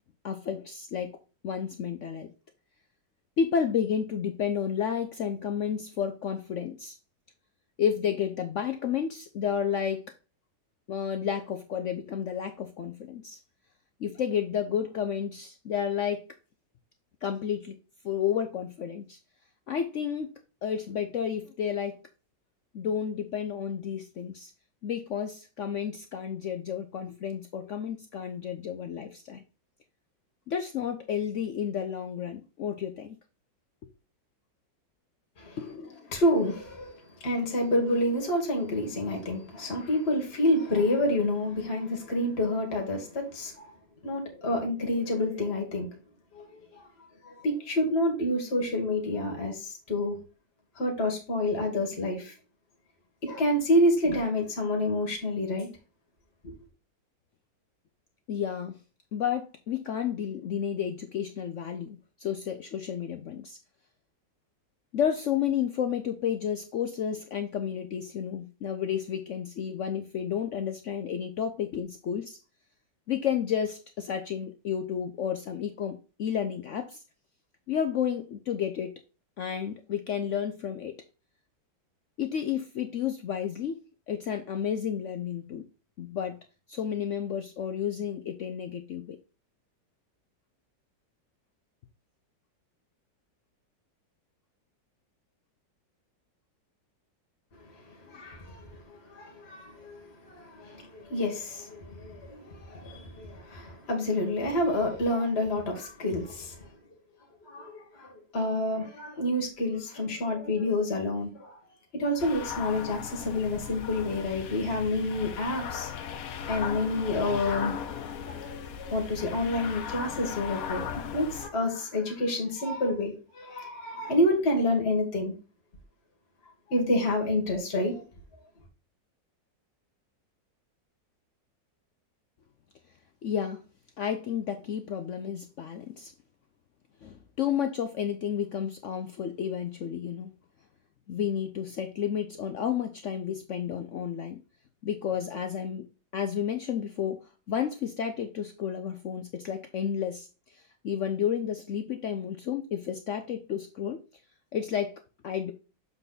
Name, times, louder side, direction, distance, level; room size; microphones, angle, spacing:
voice 1, 0.2-1.2 1.4-2.3 3.4-7.0 7.8-10.0 10.9-13.4 14.0-16.2 17.2-17.8 18.0-19.2 19.7-22.0 22.7-24.5 24.8-29.4 30.5-33.2 35.6-36.1 58.3-58.8 59.1-63.6 64.9-72.4 73.1-77.0 77.7-78.9 79.4-81.0 82.2-85.7 86.0-86.4 86.7-89.2 133.2-133.6 134.0-136.1 137.0-140.3 141.1-144.4 144.8-154.0 154.5-155.5, left 8 dB, 80° left, 0.6 m, -31 dB
voice 2, 36.1-37.0 37.2-43.7 44.0-45.9 46.3-46.8 47.3-50.2 50.8-52.3 53.2-55.7 56.4-56.5 98.1-106.7 107.4-111.6 111.9-115.9 116.5-117.7 118.3-125.3 126.7-128.0, left 1 dB, 35° left, 1.9 m, -28 dB
sound 1, 112.2-121.5, left 8 dB, 60° left, 1.1 m, -37 dB
7.2 x 4.2 x 3.9 m
omnidirectional pair, 2.0 m